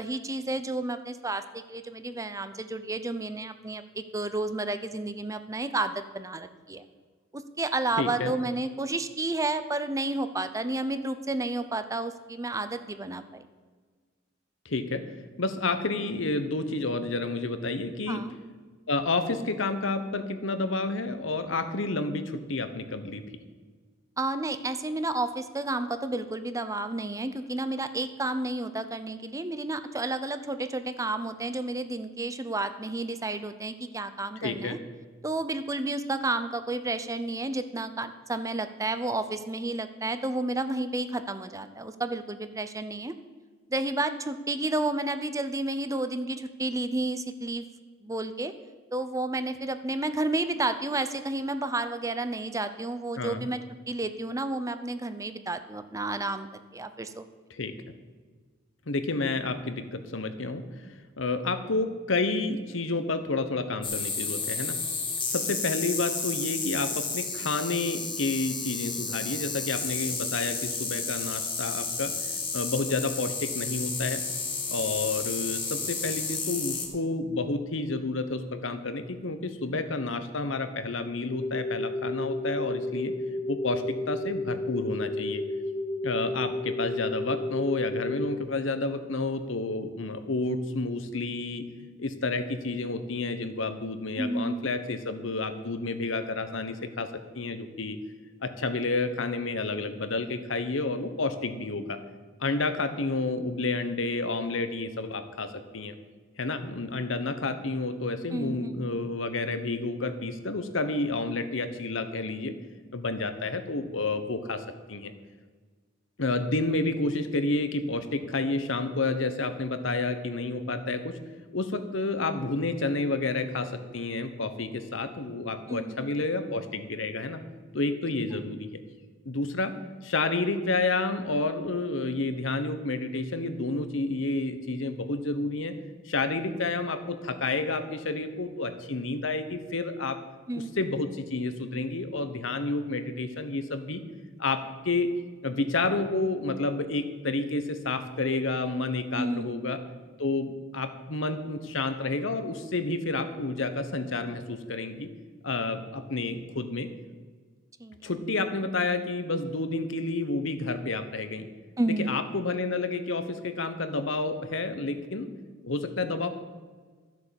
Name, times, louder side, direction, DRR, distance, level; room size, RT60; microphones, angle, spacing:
voice 1, 0.0-6.8 7.3-13.2 18.1-18.3 24.2-34.8 35.2-43.1 43.7-47.6 48.0-48.5 48.9-56.5 56.7-57.3 94.2-94.7 108.3-109.0 125.7-126.2 140.5-140.9 149.2-149.7 157.8-158.1 161.8-162.2, right 2 dB, 15° right, 10 dB, 0.7 m, -31 dB
voice 2, 8.0-8.3 14.6-15.1 15.4-18.2 18.9-23.2 34.4-34.8 53.2-53.5 57.5-57.7 58.9-60.9 61.2-72.1 72.5-74.2 74.7-83.1 83.5-85.4 86.0-91.7 92.0-97.1 97.3-98.0 98.4-102.0 102.4-106.0 106.4-112.5 112.9-115.1 116.2-121.2 121.5-127.4 127.7-128.7 129.2-129.8 130.0-135.8 136.0-140.2 140.5-144.0 144.4-145.1 145.4-149.8 150.2-155.1 155.4-156.9 158.0-161.5 162.1-165.3 165.6-166.3, left 3 dB, 75° left, 10 dB, 1.1 m, -30 dB
sound 1, 63.8-76.9, left 4 dB, 25° left, 2.2 m, -32 dB
sound 2, 81.4-88.4, left 1 dB, 5° left, 1.5 m, -32 dB
13.0 x 7.9 x 7.1 m, 1.4 s
head